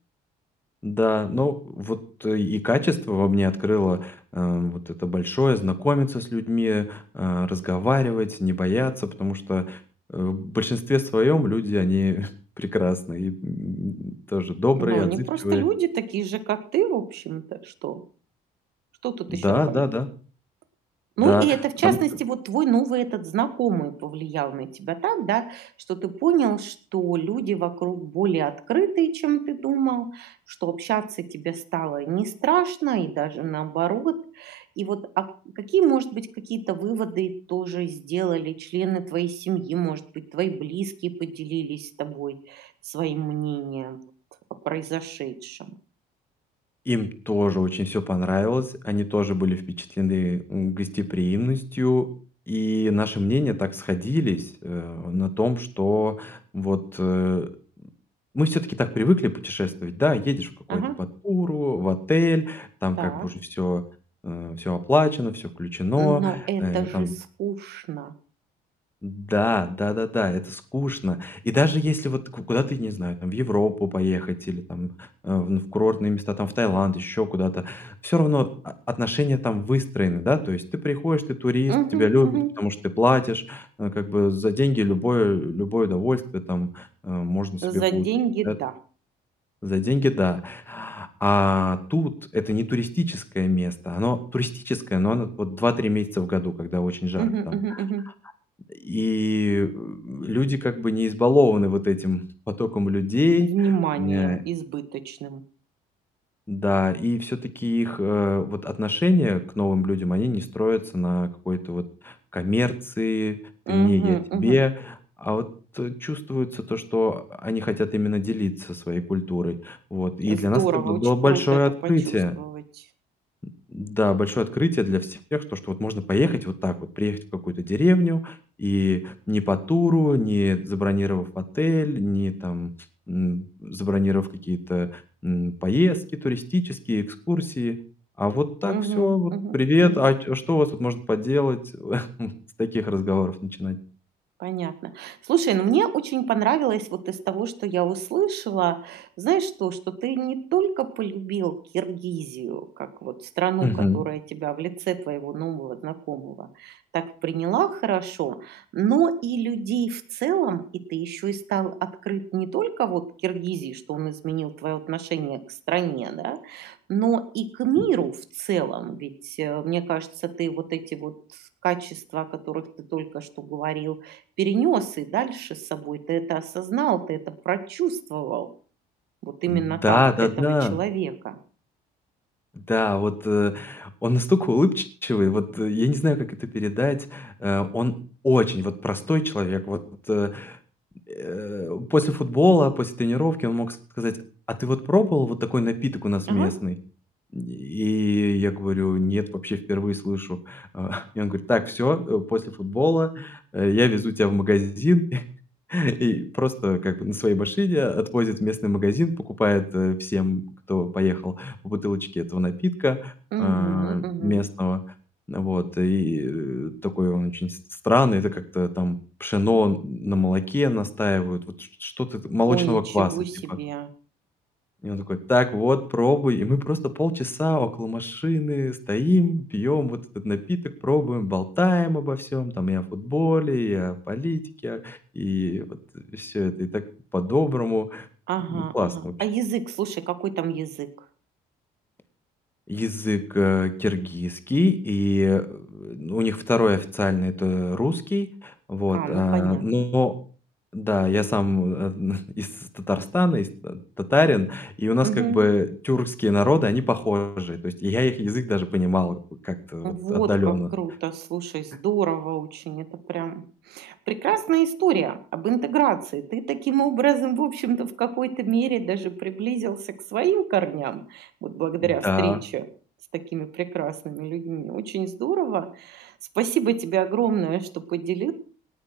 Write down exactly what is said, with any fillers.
Да, ну вот и качество во мне открыло, э, вот это большое: знакомиться с людьми, э, разговаривать, не бояться, потому что, э, в большинстве своем люди, они прекрасные, и, м, тоже Ну, добрые, они просто отзывчивые. люди, такие же, как ты, в общем-то. Что? Что тут еще Да, да, добавить? да. Ну, и Да, это, в потому что частности, вот твой новый этот знакомый повлиял на тебя так, да, что ты понял, что люди вокруг более открытые, чем ты думал, что общаться тебе стало не страшно и даже наоборот. И вот, а какие, может быть, какие-то выводы тоже сделали члены твоей семьи, может быть, твои близкие поделились с тобой своим мнением вот о произошедшем? Им тоже очень всё понравилось. Они тоже были впечатлены, м, гостеприимностью. И наши мнения так сходились, э, на том, что вот, э, мы всё-таки так привыкли путешествовать. Да, едешь в какую-то Ага. под туру, в отель, там как бы Так. уже всё, э, всё оплачено, всё включено, Но это э, же там скучно. Да, да-да-да, это скучно. И даже если вот ку куда-то, не знаю, там в Европу поехать или там, э, в курортные места, там в Таиланд, еще куда-то, всё равно о отношения там выстроены, да. То есть ты приходишь, ты турист, тебя Мгм, любят, мгм. потому что ты платишь, э, как бы за деньги любое любое удовольствие там, э, можно себе За получить, деньги- да. да. За деньги- да. А тут это не туристическое место. Оно туристическое, но оно вот два три месяца в году, когда очень жарко Мгм, там. мгм, мгм. И, э, люди как бы не избалованы вот этим потоком людей, Вниманием ня избыточным. Да, и всё-таки их, э, вот отношения к новым людям, они не строятся на какой-то вот коммерции: "Ты мне, я Мгм, мгм. тебе". А вот чувствуется то, что они хотят именно делиться своей культурой. Вот. И для нас это Здорово, б было очень круто большое это открытие. почувствовать. Да, большое открытие для всех, то, что вот можно поехать вот так вот, приехать в какую-то деревню и не по туру, не забронировав отель, не там, м, забронировав какие-то, м, поездки туристические, экскурсии, а вот так всё: Мгм, вот мгм, "Привет, мгм. а чё что у вас тут можно поделать?" С таких разговоров начинать. Понятно. Слушай, ну, мне очень понравилось вот из того, что я услышала, знаешь что? Что ты не только полюбил Киргизию как вот страну, Мгм. которая тебя в лице твоего нового знакомого так приняла хорошо, но и людей в целом. И ты еще и стал открыт не только вот к Киргизии, что он изменил твое отношение к стране, да, но и к миру в целом. Ведь, э, мне кажется, ты вот эти вот качества, о которых ты только что говорил, перенес и дальше с собой. Ты это осознал, ты это прочувствовал, вот именно так, этого Да-да-да. человека. Да, вот, э, он настолько улыбчивый, вот я не знаю, как это передать. Э, он очень вот простой человек. Вот, э, э, после футбола, после тренировки он мог сказать: "А ты вот пробовал вот такой напиток у нас Ага. местный?" И я говорю: "Нет, вообще впервые слышу". А, и он говорит: "Так, всё, после футбола, э, я везу тя в магазин". И просто как бы на своей машине отвозит в местный магазин, покупает, э, всем, кто поехал, по бутылочке этого напитка, Мгм, а, мгм. местного. Вот. И такой он очень с странный. Это как-то там пшено на молоке настаивают, вот ш что-то Ой, молочного кваса ничего типа. себе. И он такой: "Так, вот, пробуй". И мы просто полчаса около машины стоим, пьем вот этот напиток, пробуем, болтаем обо всём, там и о футболе, и о политике, и вот всё это, и так по-доброму. Ну, Ага, классно, ага. в А общем. язык, слушай, какой там язык? Язык, э, киргизский, и, э, у них второй официальный- это русский. Вот, А, ну а, понятно. но да, я сам, э, из Татарстана, из татарин, и у нас как Мгм. бы тюркские народы, они похожи. То есть я их язык даже понимал как-то вот Вот как отдаленно. круто. Слушай, здорово очень. Это прям прекрасная история об интеграции. Ты таким образом, в общем-то, в какой-то мере даже приблизился к своим корням, вот благодаря Да. встрече с такими прекрасными людьми. Очень здорово. Спасибо тебе огромное, что поделил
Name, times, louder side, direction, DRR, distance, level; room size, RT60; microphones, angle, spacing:
voice 1, 0.8-9.8 10.1-12.3 12.6-15.6 19.3-20.1 21.2-21.5 21.8-22.0 46.9-52.1 52.5-57.5 58.3-60.8 61.2-63.8 64.2-67.1 69.0-88.1 88.4-88.5 89.6-97.8 98.8-104.4 106.5-113.4 113.7-115.5 115.7-122.3 123.7-132.7 133.1-137.8 138.2-142.3 142.6-143.8 153.6-154.0 167.8-167.9 179.5-180.8 182.7-187.9 188.2-189.8 190.1-190.6 191.1-194.2 194.5-196.7 197.3-205.2 205.7-210.4 210.7-213.1 213.4-214.8 215.3-217.6 217.8-223.2 223.5-223.6 224.8-230.0 230.2-235.7 236.1-236.8 237.1-238.1 238.5-239.1 242.7-250.1 250.7-259.2 259.4-260.7 272.0-272.4, left 2 dB, 10° left, 10 dB, 2.3 m, -24 dB
voice 2, 14.8-18.0 19.0-19.8 21.2-30.3 30.6-35.3 35.6-40.0 40.3-44.0 44.6-45.6 60.7-61.0 63.0-63.3 66.0-68.1 81.7-82.5 87.6-88.7 97.2-98.0 103.4-105.4 113.7-114.6 120.3-121.0 121.3-121.4 121.8-122.6 138.6-140.0 144.4-153.7 153.9-160.6 160.9-171.1 171.6-172.6 172.9-178.5 179.2-180.1 180.4-181.4 196.3-196.5 213.3-214.4 222.5-223.3 223.5-223.9 238.3-240.9 248.9-249.6 255.0-255.4 259.8-263.4 263.7-269.8 270.1-272.7 273.1-278.3, right 10 dB, 75° right, 12 dB, 2.0 m, -26 dB
18.5 x 9.8 x 6.0 m, 0.38 s
cardioid pair, 110°, 17 cm